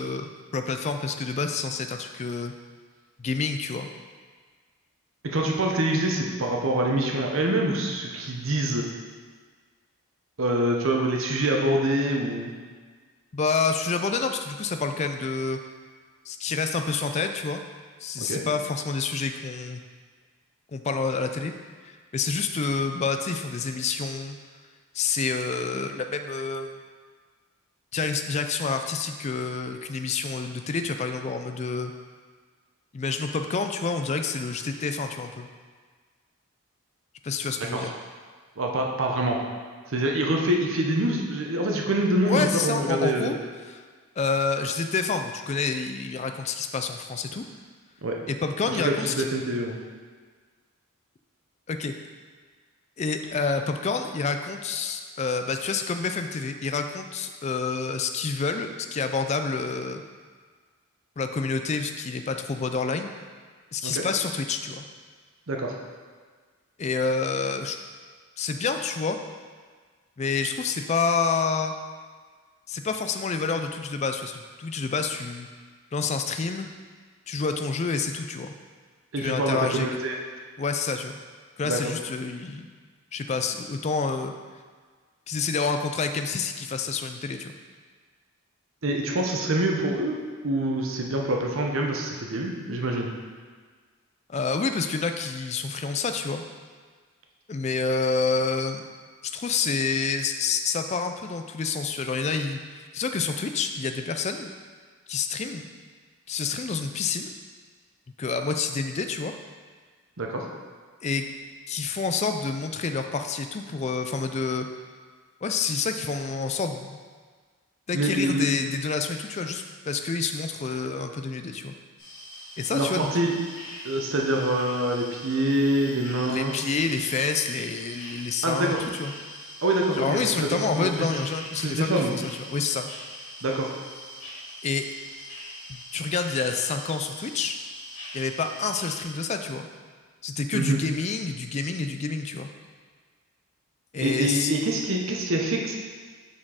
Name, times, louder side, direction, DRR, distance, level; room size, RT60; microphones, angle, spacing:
voice 1, 0.0-2.5 3.2-3.9 13.3-15.6 16.3-17.6 18.0-19.8 20.7-21.5 21.8-24.4 24.9-26.7 27.9-31.9 32.9-35.5 37.2-37.9 42.3-43.4 43.6-43.8 44.2-47.4 48.3-49.3 51.7-51.9 53.0-60.0 61.2-63.1 63.7-64.8 66.8-67.8 68.4-69.2 70.2-71.7 72.7-75.5 75.9-76.7 77.3-78.5 79.2-79.9 80.6-81.2 81.6-82.7 83.1-84.3 85.3-87.5 94.3-96.4 97.5-98.8 99.3-104.5 105.1-105.6 106.3-107.3 108.2-109.3 111.0-111.2 111.7-114.7 115.4-117.0 117.9-121.7 122.6-123.3 126.3-129.1 130.0-132.9 134.6-134.9 135.7-137.6 138.1-139.7 140.2-142.5 143.9-144.5, left 4 dB, 30° left, 7 dB, 0.3 m, -28 dB
voice 2, 5.2-8.9 10.4-12.5 18.2-18.4 37.7-37.9 38.6-39.4 39.9-43.3 48.0-48.2 48.7-49.8 63.8-64.1 65.5-65.7 79.1-80.2 81.6-81.8 88.8-93.1 110.2-110.5 117.9-118.5 122.7-123.3 123.8-126.5 128.4-128.8 129.6-131.1 131.6-132.1 133.4-133.7 140.5-140.8 144.0-145.7, right 1 dB, 60° right, 1 dB, 0.8 m, -25 dB
sound 1, 122.0-139.0, left 1 dB, 70° left, 2.0 m, -42 dB
6.0 x 4.3 x 4.8 m, 1.5 s
head